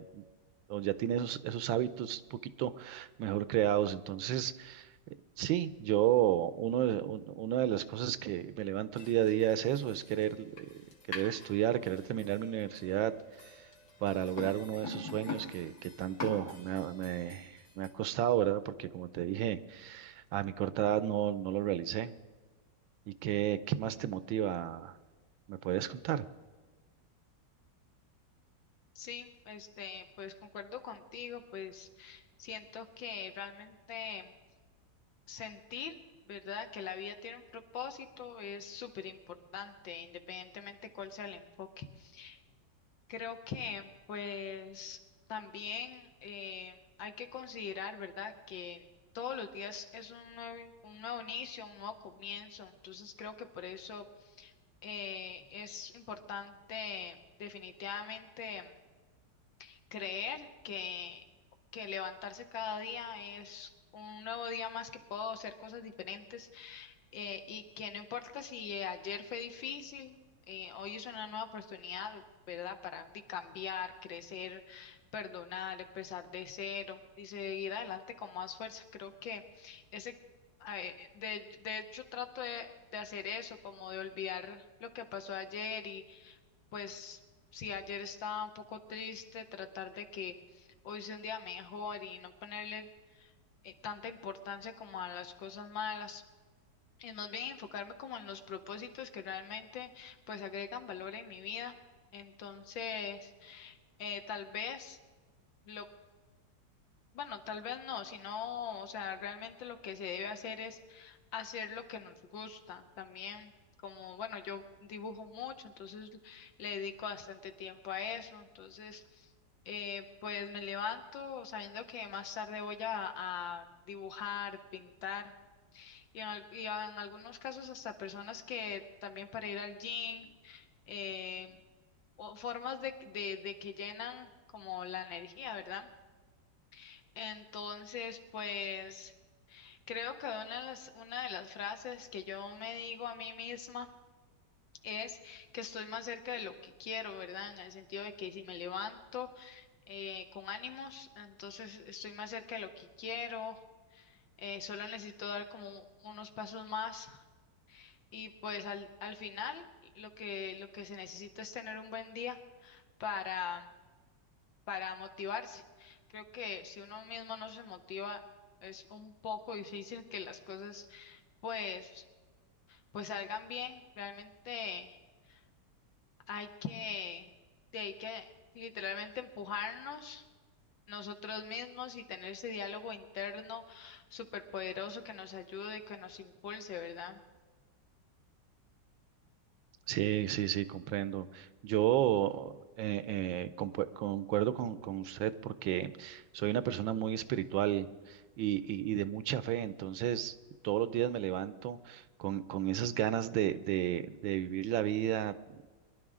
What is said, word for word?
o ya tiene esos, esos hábitos un poquito mejor creados. Entonces, eh, sí, yo, uno de, un- una de las cosas que me levanto el día a día es eso, es querer, eh, querer estudiar, querer terminar mi universidad para lograr uno de esos sueños que, que tanto me ha, me- me ha costado, ¿verdad? Porque como te dije, a mi corta edad no, no lo realicé. ¿Y qué, qué más te motiva? ¿Me puedes contar? Sí, este, pues concuerdo contigo, pues siento que realmente sentir, ¿verdad? Que la vida tiene un propósito es súper importante, independientemente cuál sea el enfoque. Creo que pues también eh, hay que considerar, ¿verdad? Que todos los días es un nuevo, un nuevo inicio, un nuevo comienzo. Entonces creo que por eso eh, es importante definitivamente creer que, que levantarse cada día es un nuevo día más que puedo hacer cosas diferentes, eh, y que no importa si eh, ayer fue difícil, eh, hoy es una nueva oportunidad, ¿verdad? Para de cambiar, crecer, perdonar, empezar de cero y seguir adelante con más fuerza. Creo que ese, eh, de, de hecho, trato de, de hacer eso, como de olvidar lo que pasó ayer y pues si ayer estaba un poco triste, tratar de que hoy sea un día mejor y no ponerle eh, tanta importancia como a las cosas malas. Es más bien enfocarme como en los propósitos que realmente pues agregan valor en mi vida. Entonces, eh, tal vez lo, bueno, tal vez no, sino, o sea, realmente lo que se debe hacer es hacer lo que nos gusta también. Como, bueno, yo dibujo mucho, entonces le dedico bastante tiempo a eso. Entonces, eh, pues me levanto sabiendo que más tarde voy a, a dibujar, pintar. Y en, al- y en algunos casos hasta personas que también para ir al gym, eh, o formas de, de, de que llenan como la energía, ¿verdad? Entonces, pues creo que una de las, una de las frases que yo me digo a mí misma es que estoy más cerca de lo que quiero, ¿verdad? En el sentido de que si me levanto eh, con ánimos, entonces estoy más cerca de lo que quiero, eh, solo necesito dar como unos pasos más y pues al, al final lo que, lo que se necesita es tener un buen día para, para motivarse. Creo que si uno mismo no se motiva, es un poco difícil que las cosas pues, pues salgan bien. Realmente hay que, de- hay que literalmente empujarnos nosotros mismos y tener ese diálogo interno súper poderoso que nos ayude, que nos impulse, ¿verdad? Sí, sí, sí, comprendo. Yo eh, eh, compu- concuerdo con, con usted porque soy una persona muy espiritual y, y- y de mucha fe, entonces todos los días me levanto con, con esas ganas de, de- de vivir la vida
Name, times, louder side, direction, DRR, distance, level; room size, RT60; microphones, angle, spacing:
voice 1, 0.7-4.9 5.4-10.7 11.1-13.1 13.4-13.6 14.0-22.1 23.2-24.9 25.5-26.3 189.9-200.3 200.6-205.3, right 12 dB, 90° right, 14 dB, 1.4 m, -32 dB
sound 1, 9.0-17.9, left 3 dB, 60° left, 2.2 m, -45 dB
voice 2, 28.9-34.3 35.3-36.0 36.3-42.4 43.1-45.0 45.3-48.8 49.1-54.5 54.8-58.8 59.6-61.2 61.7-70.2 70.5-80.1 80.6-86.4 86.7-87.2 87.5-92.9 93.2-93.3 93.6-96.2 97.0-101.7 102.1-105.0 105.7-105.9 107.1-113.5 113.8-119.3 119.7-125.3 125.7-131.6 132.2-135.9 136.7-139.1 139.5-143.9 144.8-153.6 153.9-157.2 157.7-159.7 159.9-163.7 164.7-168.2 168.6-172.0 172.7-175.0 175.3-175.4 176.3-177.3 177.7-178.3 178.5-180.2 180.9-187.2, left 7 dB, 80° left, 8 dB, 1.7 m, -42 dB
22.5 x 11.5 x 3.7 m, 1.4 s
omnidirectional pair, 2.0 m